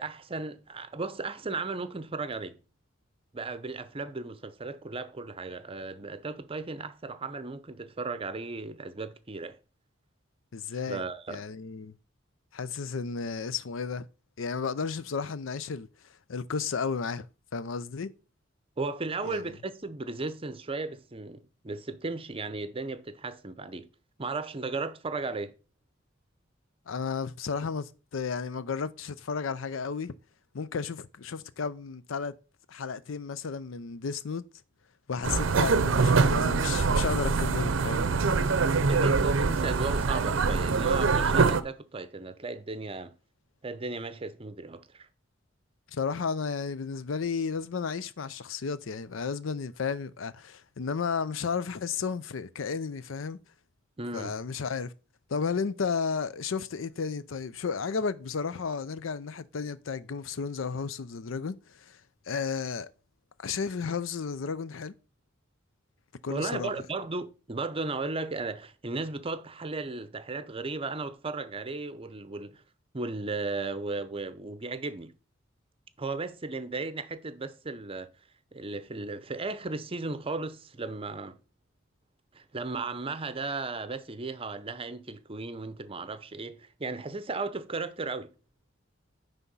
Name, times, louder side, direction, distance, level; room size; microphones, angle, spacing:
voice 1, 0.0-2.5 3.3-9.6 10.9-11.4 18.8-23.9 24.2-25.5 38.8-43.1 43.6-45.1 54.0-54.3 66.3-72.6 72.9-75.1 76.0-78.1 78.5-81.3 82.3-88.3, right 3 dB, 30° right, 0.7 m, -35 dB
voice 2, 10.5-11.0 11.3-11.9 12.5-14.1 14.4-15.9 16.3-17.3 17.5-18.1 19.2-19.4 26.9-30.1 30.5-32.3 32.7-34.4 35.1-38.1 45.9-53.4 54.1-54.9 55.3-62.0 62.3-62.9 63.4-65.0 66.2-66.7, left 5 dB, 80° left, 0.5 m, -33 dB
sound 1, 35.2-41.6, right 4 dB, 75° right, 0.6 m, -24 dB
9.6 x 3.5 x 5.4 m
head